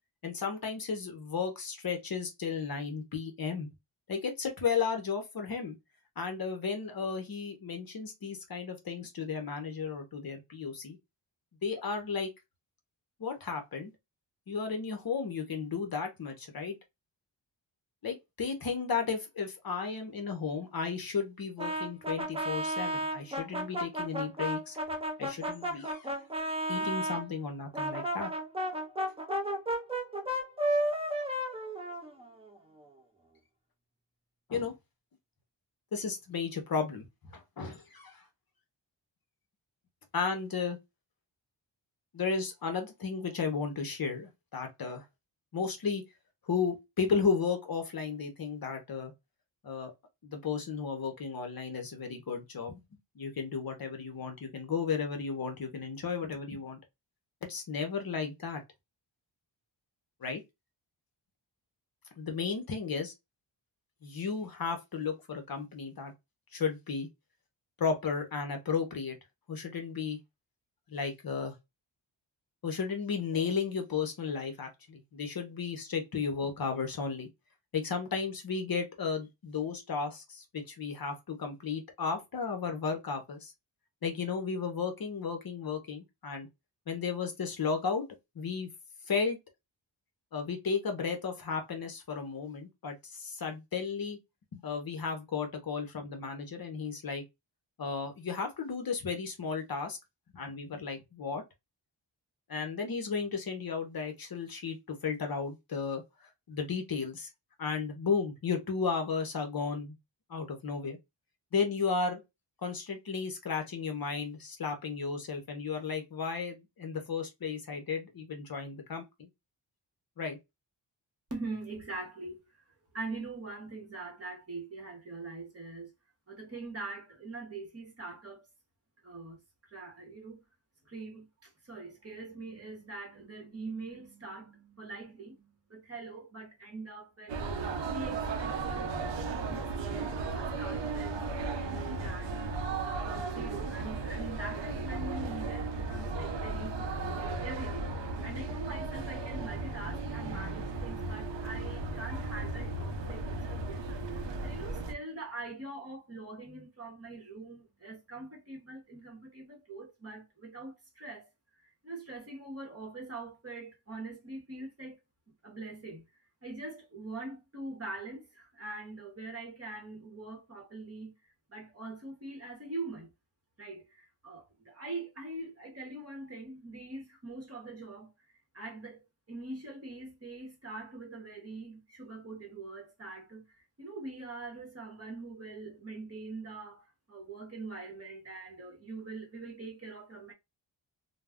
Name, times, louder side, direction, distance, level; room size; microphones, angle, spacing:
voice 1, 0.2-3.7 4.1-5.8 6.2-11.0 11.6-12.3 13.2-13.9 14.5-16.8 18.0-24.8 25.2-26.2 26.7-28.3 34.5-34.7 35.9-37.0 37.3-38.2 40.1-40.8 42.1-45.0 45.5-46.0 46.5-49.1 49.6-49.9 50.2-52.8 53.2-56.8 57.4-58.6 60.2-60.4 62.2-63.1 64.0-66.1 66.5-67.1 67.8-69.2 69.5-70.2 70.9-71.5 72.6-77.3 77.7-83.5 84.0-86.5 86.9-88.1 88.4-88.7 89.1-89.4 90.3-94.2 94.5-97.2 97.8-100.0 100.3-101.4 102.5-106.0 106.5-107.3 107.6-110.0 110.3-111.0 111.5-112.2 112.6-119.3 120.2-120.4, left 5 dB, 50° left, 0.7 m, -34 dB
Brass instrument, 21.6-27.2 27.7-32.5, equal, 15° right, 0.4 m, -33 dB
voice 2, 121.3-122.4 122.9-125.9 126.3-128.4 129.0-129.4 129.7-130.4 130.9-137.4 137.8-139.2 139.5-153.9 154.4-161.3 161.8-165.0 165.4-166.0 166.4-171.1 171.5-173.1 173.6-178.1 178.5-179.0 179.3-183.5 183.8-190.3, right 3 dB, 30° right, 0.8 m, -43 dB
sound 1, 137.3-154.9, right 3 dB, 70° right, 0.6 m, -35 dB
2.2 x 2.0 x 3.4 m
wide cardioid pair, 150°, 46 cm